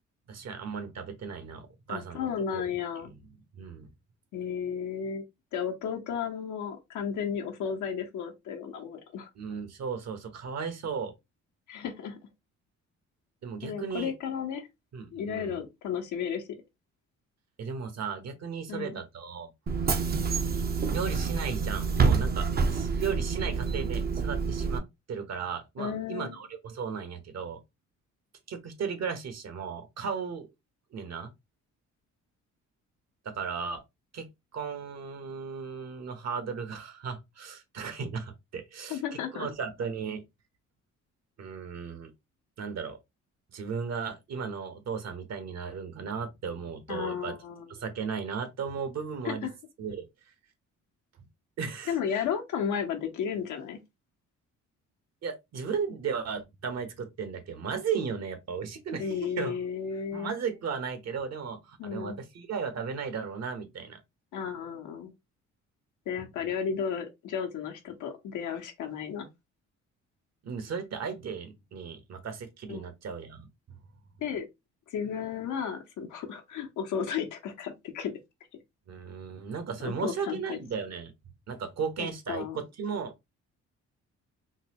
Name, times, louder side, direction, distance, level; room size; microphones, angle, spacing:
voice 1, 0.3-2.6 3.0-3.9 9.4-11.1 13.4-14.1 14.9-15.6 17.6-19.5 19.9-20.3 20.9-27.6 28.5-30.5 30.9-31.3 33.2-33.8 34.1-34.3 34.5-39.0 39.3-40.2 41.4-42.1 42.6-43.0 43.5-47.4 47.7-49.5 49.8-50.0 51.6-52.0 55.2-59.6 60.1-64.0 70.4-73.5 78.9-81.1 81.5-83.3, right 6 dB, 60° right, 1.0 m, -35 dB
voice 2, 1.9-3.1 4.3-5.2 5.5-9.3 11.7-12.2 13.6-14.7 15.1-16.4 18.7-19.0 25.8-26.4 38.9-39.5 46.9-47.6 49.2-49.5 51.9-53.8 59.0-60.3 61.8-62.2 64.3-65.1 66.1-69.3 72.7-72.9 74.2-74.5 74.9-78.1 79.8-80.6 82.0-82.6, left 7 dB, 80° left, 1.0 m, -33 dB
Bus / Engine, 19.7-24.8, right 5 dB, 30° right, 0.6 m, -27 dB
3.9 x 2.3 x 2.8 m
cardioid pair, 90°, 30 cm